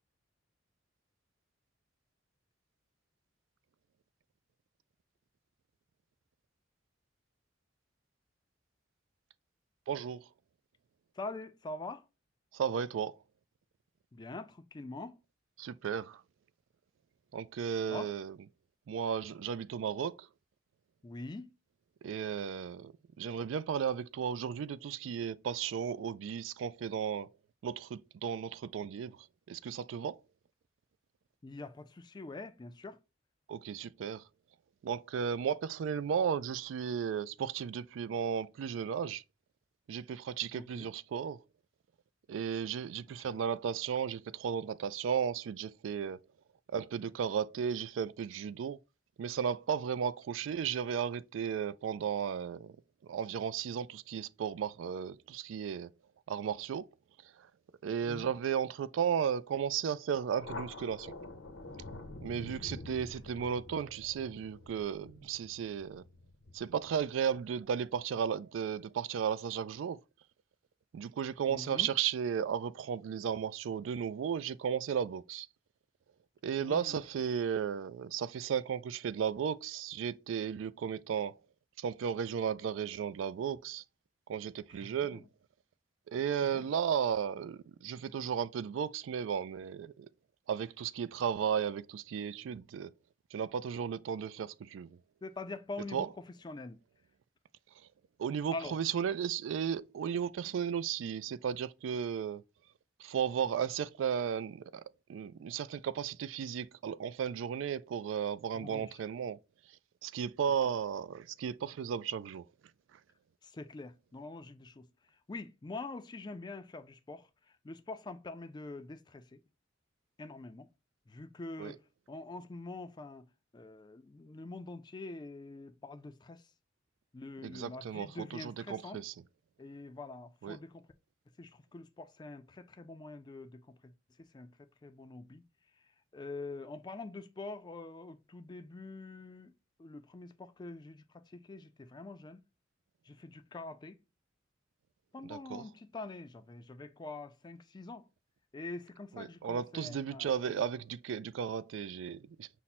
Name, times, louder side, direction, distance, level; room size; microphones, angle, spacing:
voice 1, 9.9-10.3 12.5-13.1 15.6-16.2 17.3-18.4 18.9-20.3 22.0-27.3 27.6-30.2 33.5-34.2 34.8-39.2 39.9-41.4 42.3-46.2 46.7-48.8 49.2-52.8 53.1-55.9 56.3-56.9 57.4-57.5 57.8-61.1 62.2-66.0 66.5-70.0 70.9-75.5 76.4-81.4 81.8-83.8 84.3-85.2 86.1-90.1 90.5-92.9 93.3-95.0 95.9-96.1 98.2-102.4 103.0-104.8 105.1-109.4 110.0-112.4 121.6-121.8 127.4-129.1 130.4-130.6 145.2-145.6 149.1-152.5, right 7 dB, 75° right, 0.3 m, -34 dB
voice 2, 11.2-12.0 14.1-15.2 17.8-18.1 21.0-21.5 31.4-33.0 40.6-40.9 43.2-43.4 58.0-58.3 62.9-63.1 71.5-71.9 76.6-76.9 84.8-85.2 86.5-86.7 92.4-92.5 95.2-96.1 96.4-96.8 98.5-98.8 100.4-100.5 108.5-109.0 113.4-114.9 115.3-117.3 117.6-119.4 120.2-120.7 121.1-121.8 122.1-123.3 123.5-126.4 127.1-129.0 129.6-130.8 131.4-133.9 134.3-134.5 134.8-135.4 136.1-139.5 139.8-142.4 143.1-144.0 145.1-148.0 148.5-150.7, left 3 dB, 20° left, 0.4 m, -45 dB
Thunder, 60.4-67.4, left 2 dB, 85° left, 0.9 m, -47 dB
5.6 x 2.1 x 4.1 m
head